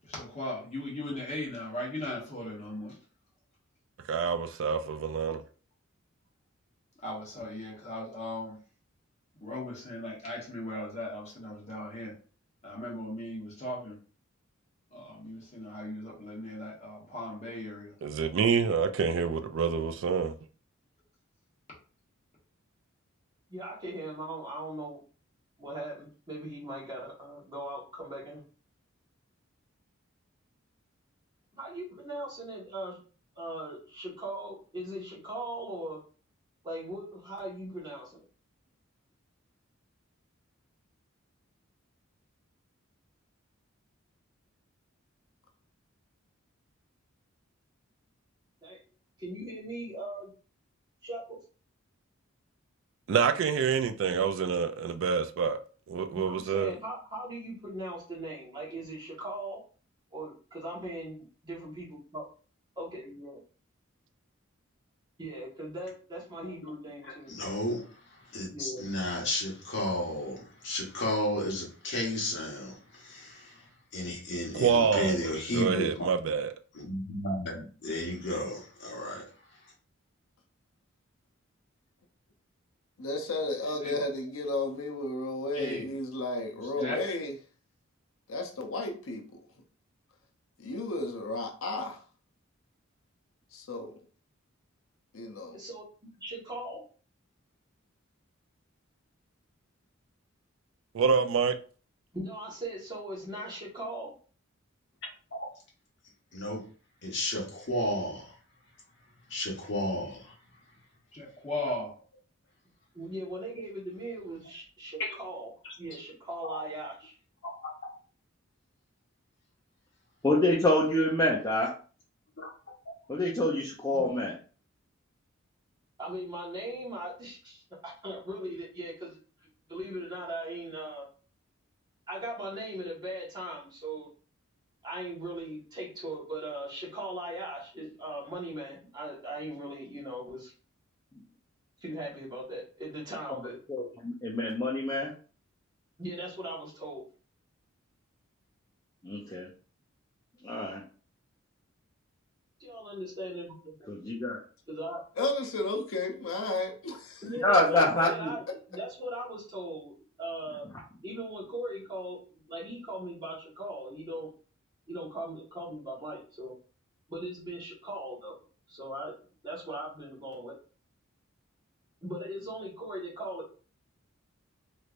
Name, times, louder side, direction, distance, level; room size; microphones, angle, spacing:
voice 1, 0.1-3.0 7.0-8.6 9.3-12.1 12.6-14.0 14.9-17.9 83.8-84.0 85.5-85.9 86.7-87.0 111.1-112.0, left 1 dB, 35° left, 1.4 m, -38 dB
voice 2, 4.1-5.4 18.0-20.3 53.1-55.6 55.9-56.7 74.5-75.2 75.5-76.5 100.9-101.6, right 6 dB, 65° right, 0.3 m, -27 dB
voice 3, 23.5-25.0 25.6-28.4 31.5-33.0 33.3-36.0 36.6-38.2 48.6-48.8 49.2-50.3 51.0-51.4 56.1-59.6 60.1-62.3 62.8-63.4 65.2-67.3 68.5-68.8 95.5-95.8 96.2-96.8 102.1-104.1 112.9-115.5 115.8-117.2 123.9-124.1 126.0-129.2 129.7-131.1 132.1-134.1 134.8-140.5 141.8-143.6 146.0-147.0 152.6-153.7 154.0-154.1 154.7-155.0 157.2-160.7 161.0-164.3 164.9-166.5 167.1-168.3 168.7-169.1 169.4-170.5 172.0-173.6, right 1 dB, 20° right, 1.4 m, -39 dB
voice 4, 67.3-67.9 68.3-73.6 73.9-76.1 76.7-79.2 105.4-105.5 106.3-106.6 107.0-108.3 109.3-110.3 115.0-115.1 116.5-116.6 122.4-122.5, left 1 dB, 60° left, 1.3 m, -33 dB
voice 5, 83.0-87.4 88.3-89.3 90.6-92.0 93.5-94.0 95.1-95.6 155.2-157.2 157.5-158.1, left 2 dB, 85° left, 0.6 m, -33 dB
voice 6, 120.2-121.7 123.1-124.3 143.7-145.1 149.0-149.5 150.4-150.8 153.9-154.4 157.4-158.3, left 1 dB, 15° left, 0.5 m, -27 dB
3.2 x 3.2 x 2.5 m
head